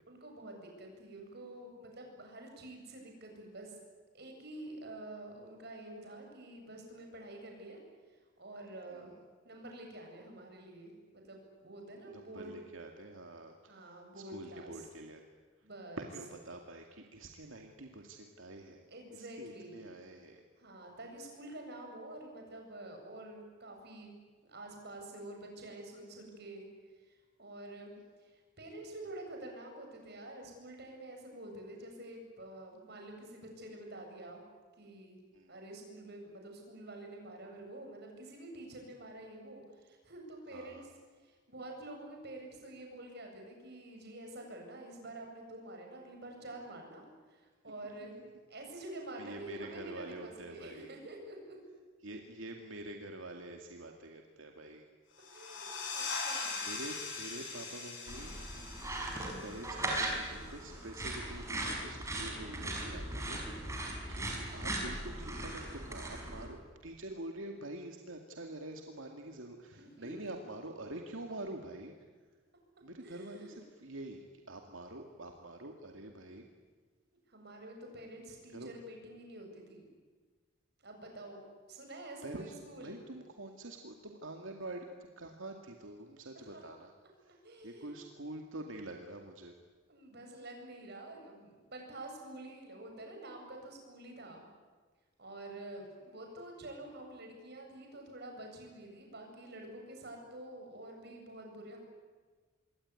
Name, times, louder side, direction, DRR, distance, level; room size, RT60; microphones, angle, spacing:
voice 1, 0.1-3.8 4.1-7.8 8.4-9.1 9.4-12.6 13.7-14.8 15.6-16.1 18.9-19.9 20.6-24.1 24.5-26.7 27.1-27.9 28.2-34.4 34.8-35.2 35.5-40.8 41.2-48.2 48.5-51.6 55.3-56.7 69.8-70.4 73.0-73.6 77.3-79.9 80.8-83.0 86.3-86.6 87.4-88.0 89.9-94.5 95.2-101.8, right 1 dB, 55° right, 2 dB, 7.5 m, -48 dB
voice 2, 12.1-15.2 16.0-20.4 35.3-35.6 40.5-40.9 49.2-51.0 52.0-54.9 56.6-58.4 59.4-63.4 64.1-71.9 72.8-76.4 78.5-78.7 82.2-86.9 87.2-89.5, right 2 dB, 85° right, 3 dB, 2.4 m, -46 dB
sound 1, 55.1-60.5, left 4 dB, 80° left, 7.8 m, -41 dB
sound 2, 58.1-66.5, right 1 dB, 15° right, 5.6 m, -39 dB
26.5 x 23.0 x 9.8 m, 1.4 s
head